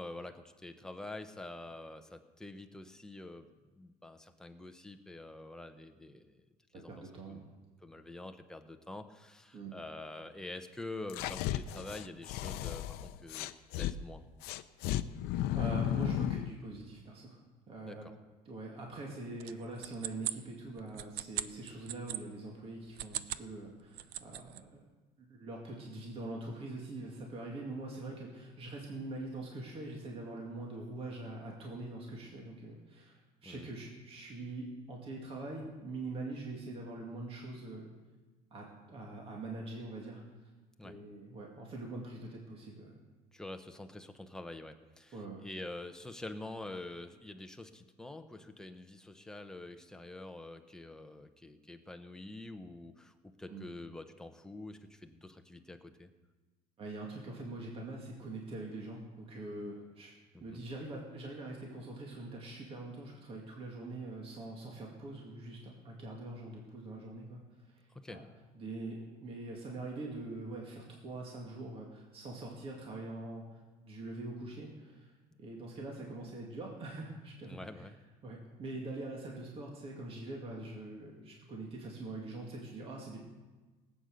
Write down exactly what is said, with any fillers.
Heu, voilà, quand tu télétravailles, ça ça t'évite aussi, heu, ben, certains gossips et heu, voilà, des des peut-être La les perte de ambiances un peu temps. un peu malveillantes, les pertes de temps. Mmh. Heu et est-ce que, heu, dans le télétravail, il y a des choses, heu, par contre, que qui te plaisent moins? Heu, moi, je vois que du positif perso. D'accord. Heu, ouais, après, c'est voilà, si on a une équipe et tout, bah, c'est ces choses-là où il y a des employés qui font un petit peu, heu heu, leur petite vie dans l'entreprise aussi, ça peut arriver. Mais moi, c'est vrai que je reste minimaliste dans ce que je fais. J'essaie d'avoir le moins de rouages à à tourner dans ce que je fais. Donc, heu, je sais que Mmh. je je suis en télétravail, minimaliste, je vais essayer d'avoir le moins de choses, heu, à à à manager, on va dire. Ouais. Et ouais, en fait, le moins de prise de tête possible, heu. Tu restes centré sur ton travail, ouais. Ouais, ouais, ouais. Et heu, socialement, heu, il y a des choses qui te manquent ou est-ce que tu as une vie sociale, heu, extérieure, heu, qui est, heu, qui est qui est épanouie ou ou peut-être Mmh. que, bah, tu t'en fous? Est-ce que tu fais d'autres activités à côté? Ouais, il y a un truc, en fait, moi, j'ai pas mal, c'est connecter avec des gens. Donc, heu, je Mmh me dis mh. j'arrive à j'arrive à rester concentré sur une tâche super longtemps. Je peux travailler toute la journée, heu, sans sans faire de pause ou juste un quart d'heure, genre, de pause dans la journée, quoi. Heu, OK. des mais ça m'est arrivé de, ouais, faire trois cinq jours, heu, sans sortir, travaillant du lever au coucher et dans ce cas-là, ça commençait à être dur. Je te Ouais, bah, ouais. ouais, mais d'aller à la salle de sport, tu sais, comme j'y vais, bah, je je peux connecter facilement avec les gens. Tu sais, tu dis: «Ah, c'est des»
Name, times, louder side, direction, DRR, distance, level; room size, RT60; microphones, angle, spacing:
voice 1, 0.0-3.5 3.7-6.5 6.7-7.5 7.8-13.5 13.8-14.2 17.8-18.1 33.4-33.7 40.8-41.0 43.3-56.1 60.3-60.6 67.9-68.2 77.4-78.0, left 2 dB, 5° left, 6 dB, 0.9 m, -46 dB
voice 2, 6.7-7.4 9.5-9.8 15.5-17.4 17.7-18.1 18.5-24.8 25.2-37.9 38.5-40.5 40.8-42.9 45.1-45.4 53.5-53.7 56.8-60.1 60.4-68.2 68.5-77.9 78.2-83.2, right 2 dB, 35° right, -1 dB, 2.1 m, -43 dB
sound 1, 11.1-13.9 14.4-16.5, left 12 dB, 75° left, 0.6 m, -34 dB
sound 2, 19.4-22.2 22.8-23.5 23.8-24.6, right 13 dB, 70° right, 0.6 m, -39 dB
18.5 x 8.4 x 6.5 m, 1.3 s
cardioid pair, 150°, 17 cm